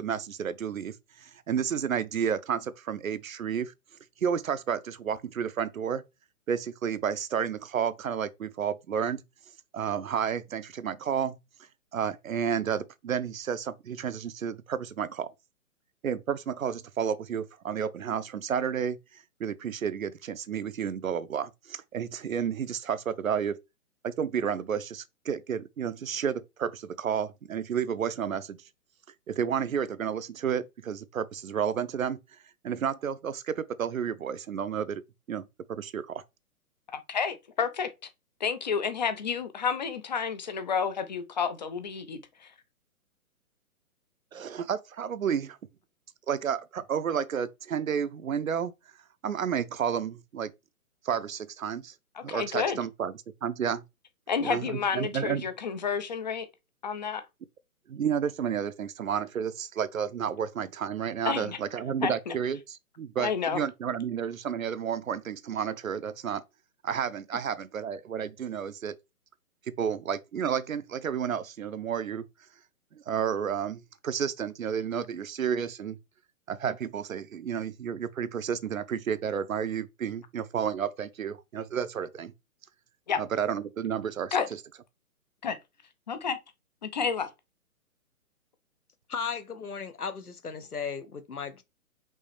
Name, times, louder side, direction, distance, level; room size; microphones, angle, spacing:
voice 1, 0.0-3.7 4.2-6.0 6.5-9.2 9.7-11.4 11.9-15.3 16.0-23.6 24.0-28.6 29.3-32.2 32.6-35.0 35.3-36.2 44.3-45.6 46.3-48.7 49.2-50.5 51.0-51.9 52.2-53.1 53.4-53.8 54.4-55.5 57.9-66.4 66.8-69.0 69.8-72.2 72.9-76.0 76.5-82.3 83.2-84.6, right 8 dB, 65° right, 0.7 m, -31 dB
voice 2, 36.9-37.9 38.4-42.5 52.2-52.8 54.3-56.5 56.8-57.2 61.3-61.6 62.0-62.3 63.2-63.6 83.1-83.2 84.3-84.5 85.4-85.6 86.1-86.4 86.8-87.3, left 6 dB, 30° left, 0.5 m, -30 dB
voice 3, 89.1-91.6, left 6 dB, 85° left, 0.9 m, -36 dB
5.4 x 3.1 x 3.2 m
figure-of-eight pair, 130°, 44 cm